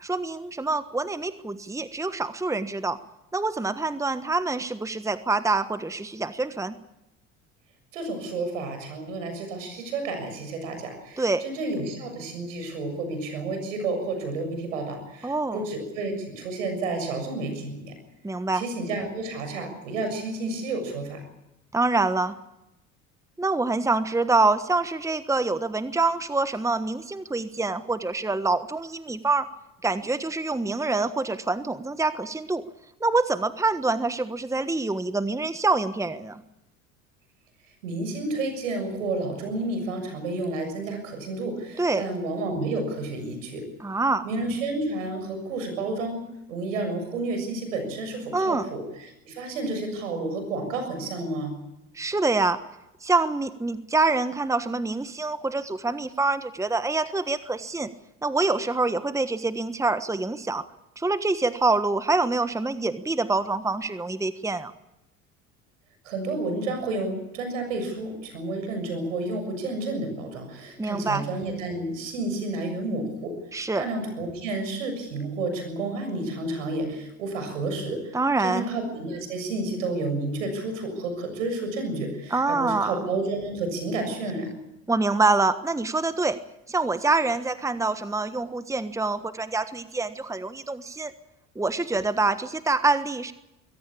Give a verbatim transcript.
说明什么国内没普及，只有少数人知道。那我怎么判断他们是不是在夸大或者是虚假宣传？这种说法常用来制造稀缺感来欺骗大家。真对，正有效的新技术会被权威机构或主流媒体报道，不哦，只会只出现在小众媒体里面。明白。提醒家人多查查，不要轻信稀有说法。当然了，那我很想知道，像是这个有的文章说什么明星推荐，或者是老中医秘方儿感觉就是用名人或者传统增加可信度。那我怎么判断他是不是在利用一个名人效应骗人啊？明星推荐或老中医秘方常被用来增加可信度，对，但往往没有科学依据。名啊，人宣传和故事包装容易让人忽略信息本身是否靠嗯，谱。你发现这些套路和广告很像吗？是的呀。像明明家人看到什么明星或者祖传秘方儿就觉得哎呀特别可信。那我有时候也会被这些冰签儿所影响。除了这些套路，还有没有什么隐蔽的包装方式容易被骗啊？很多文章会用专家背书、权威认证或用户见证等包装，看起来明白，专业，但信息来源模糊。大是，量图片、视频或成功案例常常也无法核实。当然真正靠谱的那些信息都有明确出处和可追溯证据，而不是靠啊。包装和情感渲染。我明白了，那你说的对。像我家人在看到什么用户见证或专家推荐，就很容易动心。我是觉得吧，这些大案例是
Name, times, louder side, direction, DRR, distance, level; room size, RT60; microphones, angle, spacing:
voice 1, 0.0-3.0 3.3-6.8 11.2-11.4 15.2-15.6 18.2-18.6 21.7-22.3 23.4-29.5 29.8-32.6 33.0-36.4 41.8-42.0 43.8-44.3 48.3-48.7 51.9-52.6 53.0-57.9 58.2-60.6 61.0-64.7 70.8-71.3 73.5-73.9 78.1-78.7 82.3-83.0 84.9-86.4 86.7-91.1 91.5-93.3, right 3 dB, 10° right, 12 dB, 1.3 m, -26 dB
voice 2, 7.9-17.9 18.5-21.2 37.8-43.7 44.2-46.2 46.5-51.6 66.1-73.3 73.8-84.5, right 2 dB, 80° right, 7 dB, 6.9 m, -31 dB
23.5 x 17.5 x 8.7 m, 0.91 s
hypercardioid pair, 60°, 38 cm